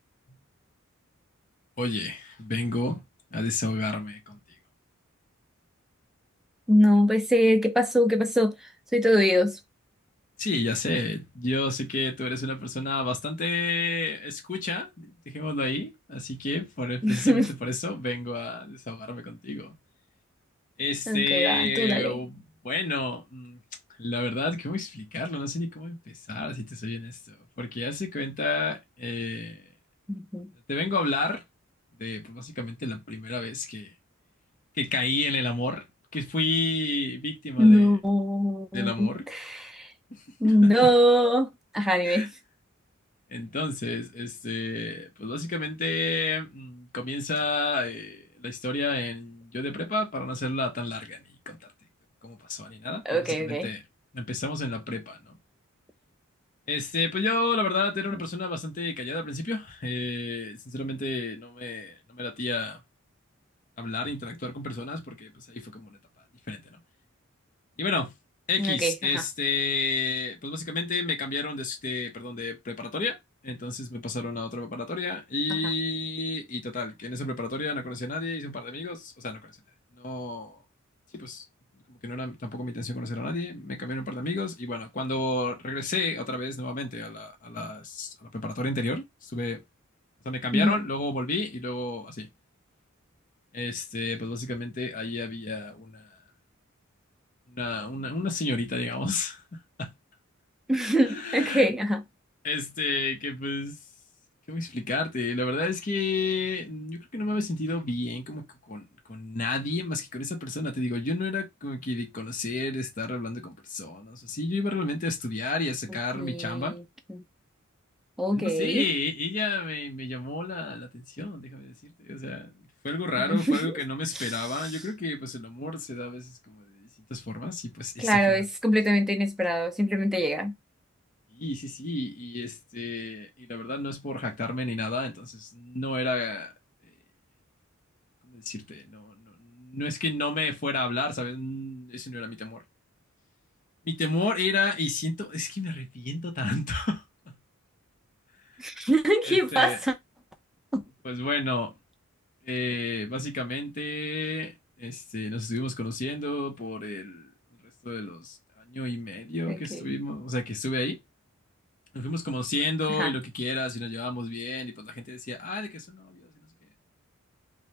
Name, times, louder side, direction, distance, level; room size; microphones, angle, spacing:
voice 1, 1.8-3.0 3.3-4.4 10.4-19.7 20.8-23.6 24.0-29.6 30.7-31.4 32.0-33.9 34.7-35.8 36.1-37.8 38.7-39.2 40.1-40.2 40.6-40.7 42.0-42.3 43.3-51.6 52.2-53.2 53.4-53.8 54.1-55.4 56.7-62.8 63.8-66.0 66.5-66.8 67.8-68.1 68.5-73.2 73.4-79.5 79.9-80.6 81.1-81.4 81.9-89.6 90.2-92.3 93.5-96.1 97.5-99.4 99.8-99.9 101.1-101.7 102.4-103.8 104.5-116.7 118.3-122.5 122.8-128.4 131.3-136.5 138.3-142.6 143.8-147.4 149.2-149.8 151.0-151.7 152.4-157.3 157.8-158.4 158.7-161.0 161.9-166.3, left 3 dB, 40° left, 0.6 m, -31 dB
voice 2, 6.7-9.6 17.0-17.5 21.1-22.2 30.1-30.5 37.6-39.9 40.4-42.3 53.1-53.7 68.6-69.2 75.5-75.7 90.5-90.8 100.7-102.0 116.2-116.8 117.1-117.2 118.2-118.9 123.2-123.8 124.1-124.8 128.0-130.5 148.6-149.9 150.7-150.8 159.5-160.0 162.9-163.1, equal, ahead, 0.3 m, -23 dB
3.1 x 2.1 x 2.7 m
head